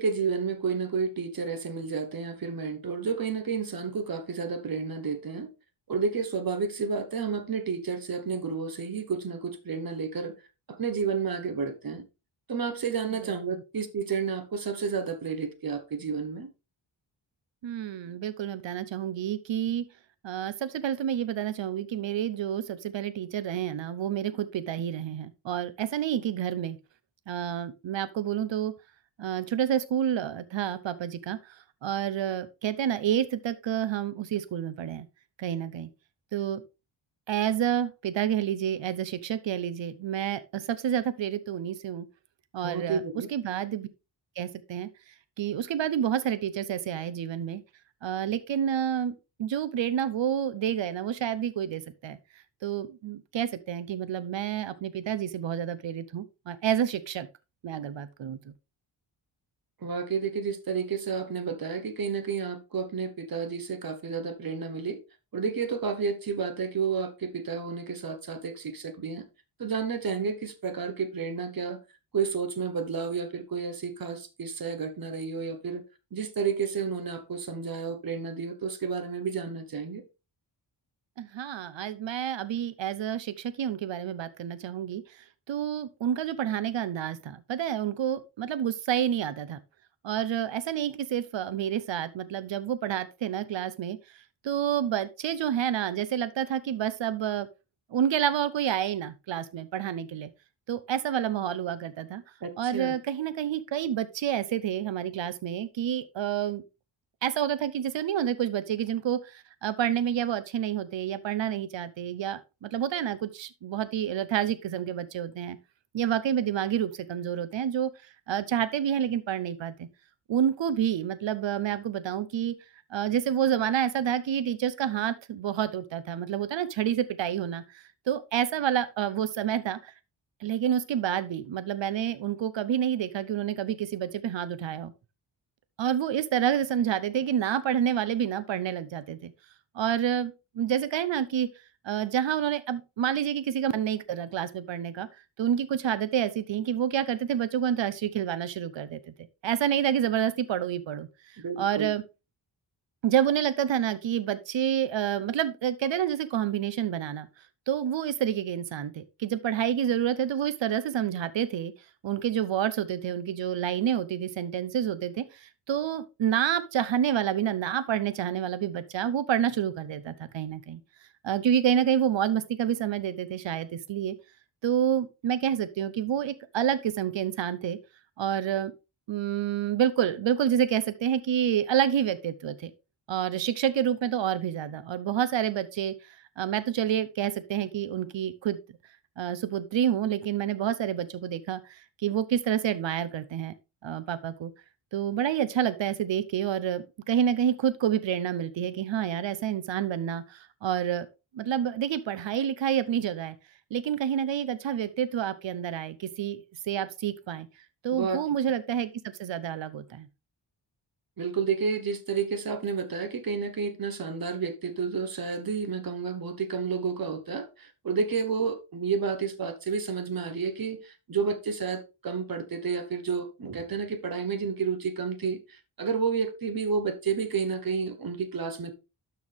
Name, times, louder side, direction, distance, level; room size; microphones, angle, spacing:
voice 1, 0.0-5.5 5.9-10.3 10.7-12.0 12.5-16.5 42.6-43.3 59.8-65.0 65.3-69.2 69.6-71.8 72.1-75.8 76.1-80.0 102.4-102.9 151.4-151.9 207.9-208.2 211.2-228.7, right 5 dB, 50° right, 1.3 m, -31 dB
voice 2, 17.6-19.9 20.2-26.8 27.3-28.7 29.2-35.1 35.4-35.9 36.3-36.6 37.3-42.1 42.5-43.0 43.3-43.9 44.4-44.9 45.4-47.6 48.0-52.2 52.6-57.3 57.6-58.5 81.2-89.6 90.0-94.0 94.4-97.5 97.9-100.3 100.7-102.2 102.6-106.6 107.2-115.6 115.9-117.9 118.3-119.9 120.3-122.6 122.9-129.9 130.4-134.9 135.8-139.3 139.7-141.5 141.8-145.1 145.4-149.1 149.4-152.0 153.0-157.3 157.7-161.7 162.0-170.8 171.2-174.2 174.6-177.8 178.2-178.7 179.1-182.7 183.1-188.6 189.2-193.5 193.8-194.5 194.9-201.1 201.3-203.4 203.7-207.5 207.8-208.9 209.2-210.1, right 10 dB, 70° right, 0.8 m, -28 dB
12.0 x 4.7 x 3.5 m
wide cardioid pair, 135°, 46 cm